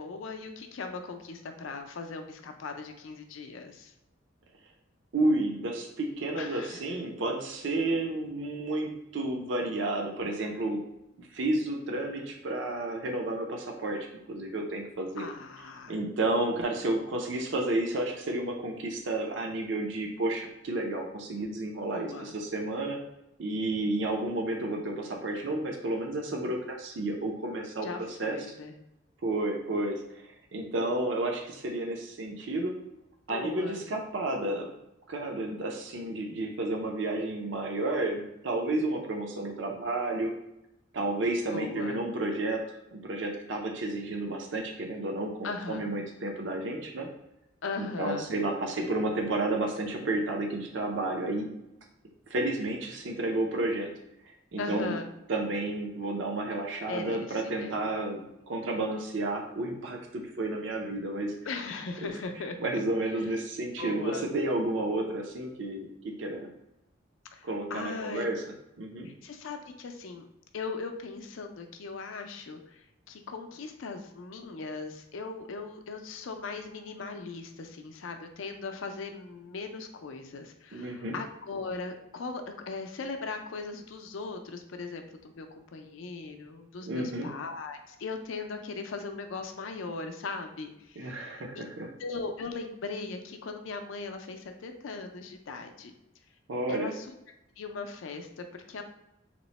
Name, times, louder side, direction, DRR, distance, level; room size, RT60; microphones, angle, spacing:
voice 1, 0.0-3.9 6.4-6.8 15.2-16.0 21.9-22.3 27.8-28.8 33.3-33.8 41.5-42.0 45.4-45.8 47.6-48.3 54.6-55.1 56.9-57.8 61.4-62.8 63.2-63.3 63.8-64.3 67.3-68.3 69.0-70.3 70.5-91.7 92.0-95.9 96.7-97.1 97.6-98.8, left 4 dB, 80° left, 6 dB, 0.4 m, -39 dB
voice 2, 5.1-10.8 11.2-15.2 15.9-23.0 23.4-27.9 28.2-28.4 29.2-30.2 30.5-32.7 33.3-34.7 35.1-40.3 40.9-42.6 42.9-47.1 47.8-51.5 52.3-53.9 54.5-54.9 55.3-61.3 62.0-62.1 62.6-66.5 67.4-68.4 68.8-69.1 80.7-81.1 86.9-87.3 91.0-91.9 96.5-96.9, right 2 dB, 65° right, 1 dB, 0.5 m, -31 dB
2.9 x 2.0 x 4.0 m, 0.85 s
head